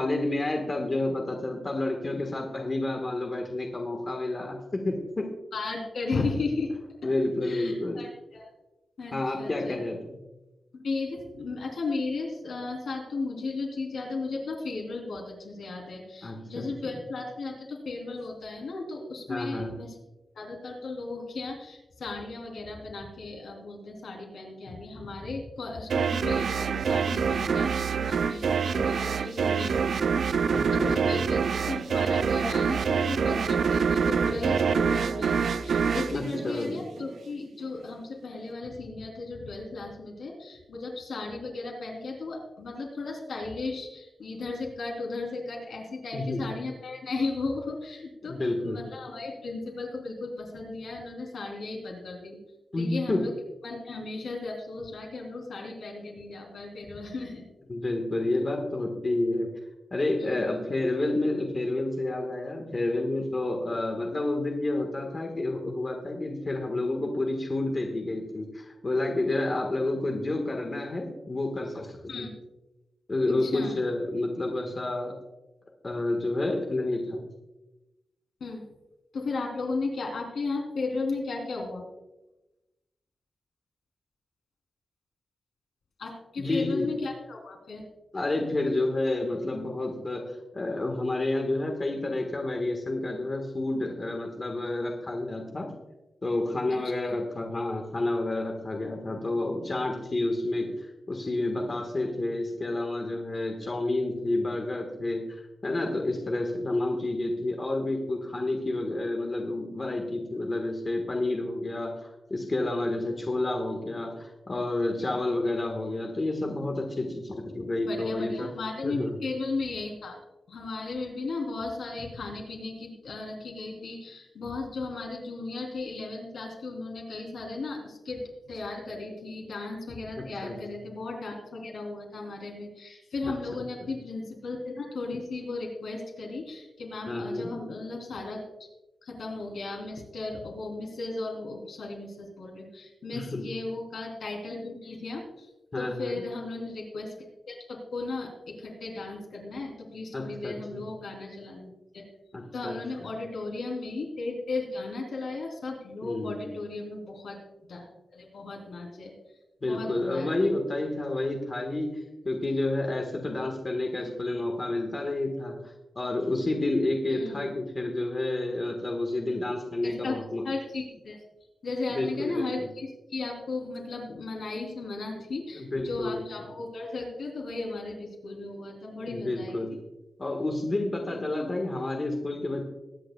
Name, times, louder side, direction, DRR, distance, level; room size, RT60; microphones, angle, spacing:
voice 1, 0.0-5.3 7.0-8.0 9.1-10.2 16.2-16.7 19.3-19.7 30.5-31.3 36.1-36.9 46.1-46.4 48.2-48.8 52.7-53.2 57.7-59.5 59.9-72.3 73.1-75.1 75.8-77.2 86.4-86.9 88.1-90.2 90.5-95.7 96.2-100.7 101.1-118.5 118.8-119.2 130.4-130.5 133.5-133.9 137.1-137.5 143.1-143.4 145.7-146.2 150.1-150.9 152.3-153.1 156.0-156.5 159.6-161.9 162.2-170.4 171.9-172.5 175.5-176.2 179.1-179.7 180.2-182.6, left 2 dB, 30° left, 2 dB, 1.4 m, -30 dB
voice 2, 5.5-6.7 7.4-8.5 9.0-9.8 10.7-20.0 20.3-30.0 30.7-52.4 52.8-53.3 53.6-57.4 60.2-60.6 72.1-72.3 73.4-73.7 78.4-78.6 79.1-81.8 86.0-87.8 97.0-97.2 115.0-115.1 117.8-120.2 120.5-138.4 139.0-145.5 145.8-147.1 147.5-152.0 152.5-157.4 157.7-159.1 159.6-160.5 164.0-164.1 167.1-167.5 169.8-171.2 171.6-179.6, left 3 dB, 80° left, 1 dB, 3.2 m, -35 dB
sound 1, 25.9-37.2, right 6 dB, 90° right, 0.4 m, -26 dB
21.5 x 9.6 x 2.3 m, 1.0 s
wide cardioid pair, 180°, 0 cm